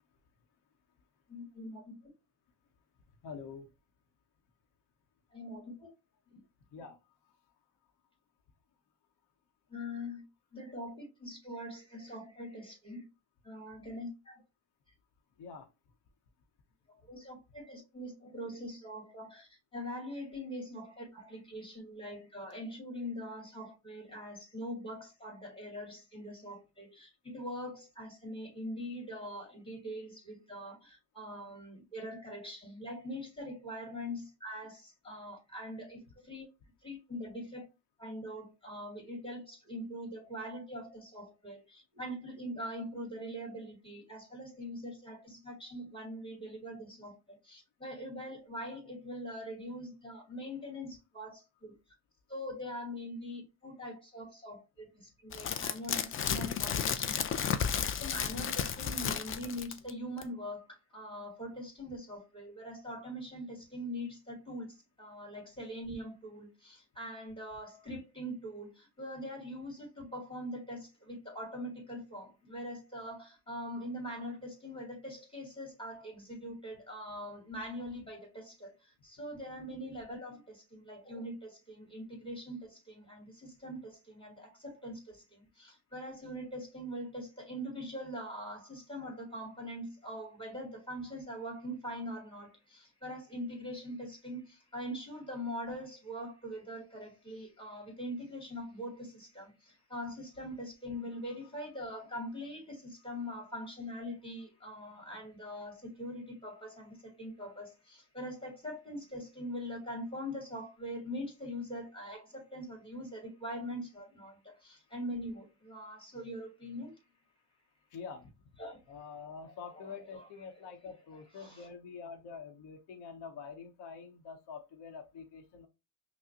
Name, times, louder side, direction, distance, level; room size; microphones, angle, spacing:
voice 1, 1.3-2.0 5.3-5.9 6.3-6.4 9.7-10.2 10.5-13.0 13.4-14.4 16.9-36.5 36.8-37.7 38.0-51.7 52.3-117.0 118.6-118.8 119.7-120.3 120.6-120.7 121.3-121.7, equal, 10° left, 2.0 m, -43 dB
voice 2, 3.2-3.7 6.7-7.0 15.4-15.7 117.9-118.3 118.9-125.7, left 6 dB, 60° left, 0.8 m, -46 dB
sound 1, 55.3-59.9 60.2-60.3, left 8 dB, 30° left, 0.4 m, -33 dB
5.6 x 2.1 x 2.7 m
cardioid pair, 100°, 45 cm